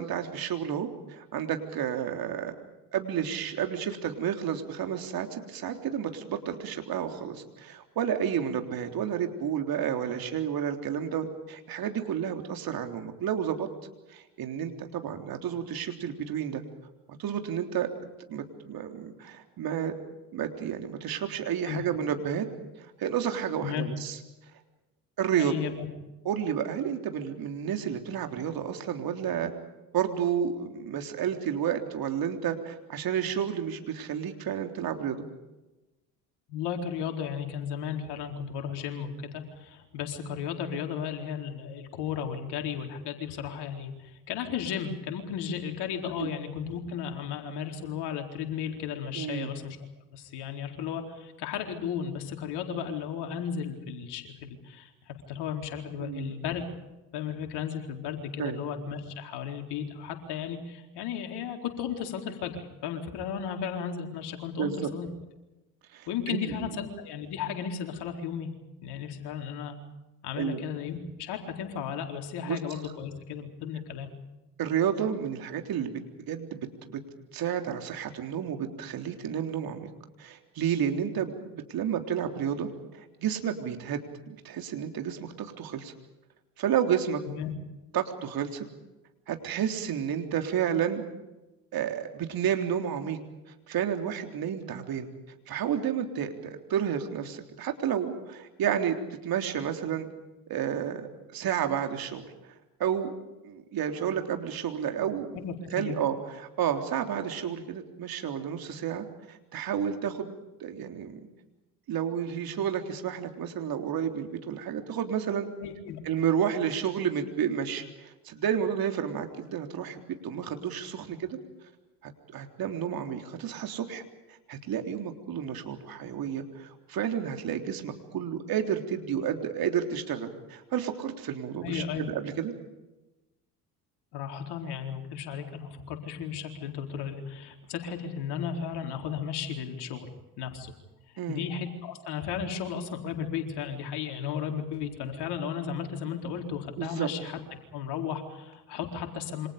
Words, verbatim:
أنت قاعد في الشغل أهو، عندك آه، قبل الش قبل شيفتك ما يخلص بخمس ساعات، ست ساعات كده ما تبطّل تشرب قهوة خالص، ولا أي منبهات ولا Red Bull بقى ولا شاي ولا الكلام دوّة، الحاجات دي كلّها بتأثّر على نومك. لو ضبطت إن أنت طبعًا هتضبط الShift الbetween ده، وهتضبط إن أنت ت ما ت ما ما ما ت يعني ما تشربش أي حاجة منبهات، هينقصك حاجة واحدة تمام. بس، الرياضة. إيه هي بقى؟ قُل لي بقى، هل أنت من ال من الناس اللي بتلعب رياضة أصلًا والّا برضه مسألة الوقت، والّا أنت عشان الشغل مش بتخلّيك فعلًا تلعب رياضة؟ والله كرياضة يعني كان زمان فعلًا كنت باروح gym وكده، بس كرياضة، الرياضة بقى اللي هي ال الكورة والجري والحاجات دي بصراحة يعني كان آخري الgym، كان ممكن الج الجري ده آه، يعني كنت ممكن أم أمارسه اللي هو على الtreadmill كده المشّاية إمم. بس مش أكتر، بس يعني عارف اللي هو كحرق دهون، بس كرياضة بقى اللي هو أنزل في الش في ال عارف أنت اللي هو مش عارف أجيبها البرد، فاهم الفكرة؟ أنزل في البرد كده اللي هو أيوه. أتمشى حوالين البيت أو حتى يعني يعني هي كنت قُمت لصلاة الفجر، فاهم الفكرة؟ اللي هو أنا فعلًا هانزل أتمشى، كنت قُمت بالضبط. لصلاة الفجر. ويمكن دي فعلًا تصدّق يعني دي حاجة نِفْسي أدخّلها في يومي، يعني نِفْسي فعلًا إن أنا أعملها أيوه. كده يمكن مش عارف هتنفع والّا لأ، بس هي حاجة برضه بُص، كويسة كده من ضمن الكلام. الرياضة من الحاجات اللي بت بجد بت بتساعد على صحة النوم وبتخلّيك تنام نوم عميق. ليه؟ لإن أنت بت لمّا بتلعب رياضة جسمك بيتهد، بتحس إن أنت جسمك طاقته خلصت، فلو جسمك تمام، طاقته خلصت هتحس إن أنت فعلًا آآ بتنام نوم عميق، فعلًا الواحد نايم تعبان، فحاول دايمًا ت ت ترهق نفسك كده، حتى لو يعني تتمشى مثلًا آآ ساعة بعد الشغل، أو يعني مش هاقول لك قبل الشغل، أو مرّة في خلّي الأسبوع. آه، آه ساعة بعد الشغل كده تتمشى والّا نُص ساعة، تحاول تاخد يعني لو ي شغلك يسمح لك مثلًا لو قريب من البيت والّا حاجة، تاخد مثلًا أيوه، أيوه. المروح للشغل من الب مشي، صدّقني الموضوع ده هيفرق معاك جدًا، هتروح البيت تقوم واخد دُش سخن كده، هت هتنام نوم عميق، هتصحى الصبح هتلاقي يومك كلّه نشاط وحيوية، وفعلًا هتلاقي جسمك كلّه قادر تدّي وقاد قادر تشتغل. هل فكّرت في الموضوع أيوه، بالشكل ده أيوه. قبل كده؟ صراحةً يعني ما اكدبش عليك أنا ما فكّرتش فيه بالشكل اللي أنت بتقول عليه ده، بالذات حتّة إن أنا فعلًا آخُدها مَشي للشغل نَفْسه، إمم. دي حتّة أصلًا أنا فعلًا الشغل أصلًا قريب من البيت فعلًا دي حقيقة، يعني هو قريب من البيت، فأنا فعلًا لو أنا ز عملت زي ما أنت قُلت وخدتها بالضبط. مَشي حتّى كده ومروّح، أحُط حتّى السما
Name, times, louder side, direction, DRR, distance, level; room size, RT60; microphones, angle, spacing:
voice 1, 0.0-2.5 2.9-13.7 14.1-16.6 17.2-17.9 18.3-19.9 20.3-22.5 23.0-24.2 25.2-25.5 26.3-29.5 29.9-35.3 46.2-46.4 49.1-49.5 56.0-56.4 58.4-58.7 64.5-64.9 65.9-66.7 70.4-70.7 72.4-72.6 74.6-76.0 76.3-77.0 77.3-79.9 80.2-82.7 82.9-84.1 84.4-85.9 86.6-87.2 87.9-88.7 89.3-91.0 91.7-93.2 93.7-95.1 95.5-100.1 100.5-102.3 102.8-103.1 103.4-105.4 105.7-110.4 110.6-111.2 111.9-115.5 116.1-121.4 122.0-124.0 124.5-132.5 141.2-141.5 146.8-147.1, right 8 dB, 50° right, 5 dB, 3.7 m, -31 dB
voice 2, 25.4-25.9 36.5-49.8 50.1-56.6 57.1-65.1 66.1-68.5 68.8-69.8 70.2-74.1 87.3-87.6 105.3-106.0 115.6-116.0 131.6-132.1 134.1-140.1 140.4-140.7 141.3-147.4 147.7-149.5, left 8 dB, 60° left, 4 dB, 4.3 m, -35 dB
28.0 x 25.5 x 5.2 m, 1.0 s
hypercardioid pair, 60°, 45 cm